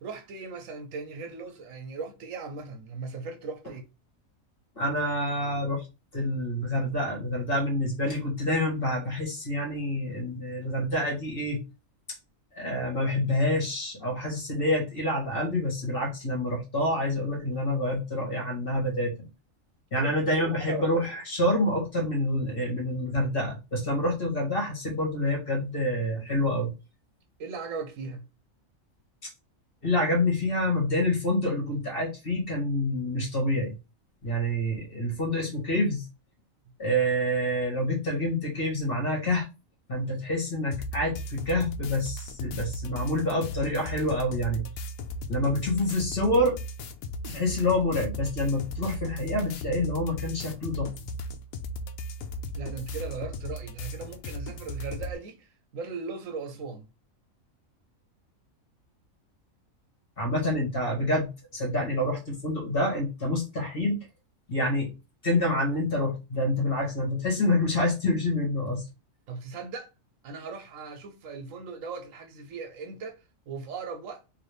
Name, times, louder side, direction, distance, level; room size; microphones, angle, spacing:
voice 1, 0.0-3.8 20.0-20.9 27.4-28.2 52.5-55.5 55.7-56.8 69.3-69.9 70.2-74.2, right 4 dB, 70° right, 1.0 m, -38 dB
voice 2, 4.8-5.8 6.1-11.6 12.5-19.1 19.9-26.7 29.2-29.3 29.8-33.7 34.2-36.1 36.8-39.5 39.9-44.6 45.3-46.6 47.3-50.9 60.2-64.0 64.5-64.9 65.2-68.8, left 1 dB, 45° left, 1.9 m, -27 dB
sound 1, 40.7-55.1, left 1 dB, 85° left, 1.0 m, -37 dB
3.9 x 2.8 x 3.3 m
omnidirectional pair, 1.4 m